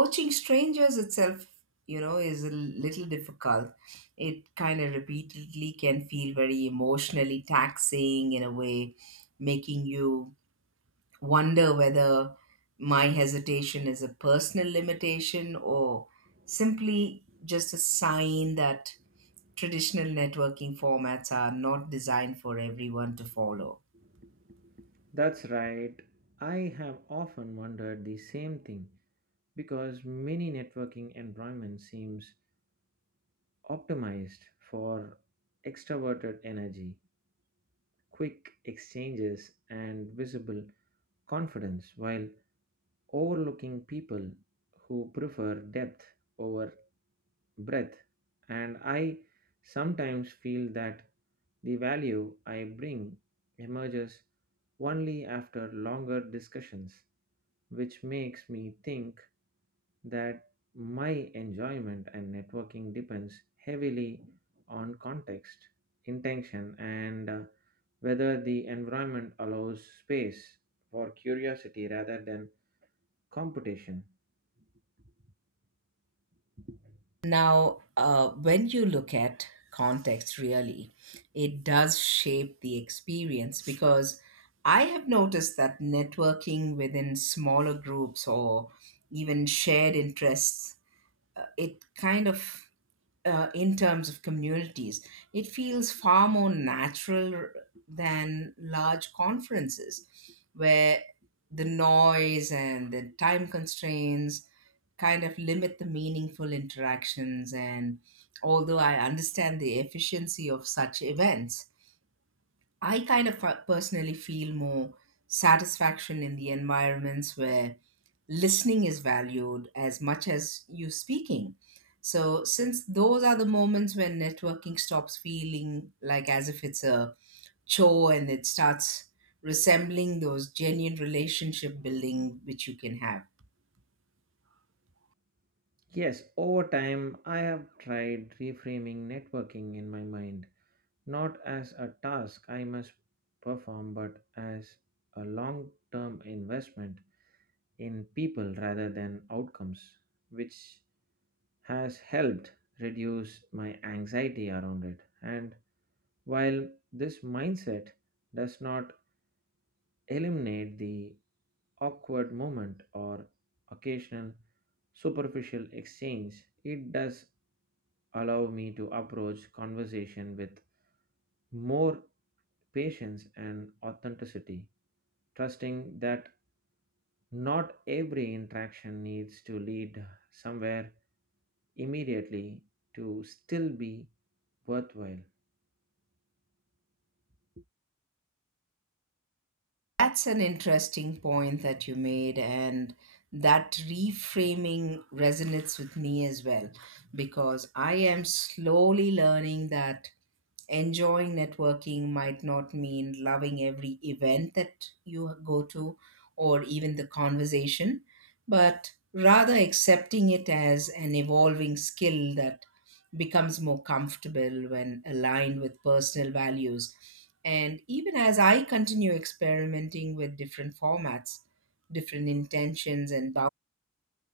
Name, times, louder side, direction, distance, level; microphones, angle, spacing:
voice 1, 0.0-1.4 1.9-10.3 11.2-12.4 12.8-16.1 16.5-18.9 19.6-23.8 77.2-84.2 84.6-88.7 89.1-90.7 91.4-92.6 93.2-100.0 100.6-101.1 101.5-104.4 105.0-108.0 108.4-111.6 112.8-115.0 115.3-117.8 118.3-121.5 122.0-127.1 127.7-129.0 129.4-133.2 190.0-192.9 193.3-200.0 200.7-206.0 206.4-208.0 208.5-212.6 213.1-217.1 217.4-221.4 221.9-223.5, right 3 dB, 85° right, 2.3 m, -28 dB
voice 2, 25.1-26.1 26.4-28.9 29.6-32.3 33.6-35.2 35.6-36.9 38.1-40.7 41.3-42.4 43.1-44.4 44.8-46.1 46.4-46.8 47.6-48.0 48.5-49.3 49.6-51.1 51.6-53.2 53.6-54.2 54.8-57.0 57.7-59.3 60.0-60.5 60.7-64.4 64.7-65.7 66.0-67.5 68.0-70.6 70.9-72.5 73.3-74.0 76.6-76.8 135.9-140.5 141.1-142.9 143.4-144.8 145.1-147.0 147.8-150.0 150.3-150.8 151.6-155.6 156.3-157.9 158.3-159.0 160.1-161.2 161.8-163.3 163.7-164.3 164.9-167.3 168.1-170.6 171.5-172.1 172.7-174.6 175.4-176.3 177.3-180.9 181.8-182.6 182.9-184.1 184.7-185.2, right 2 dB, 45° right, 3.9 m, -35 dB
head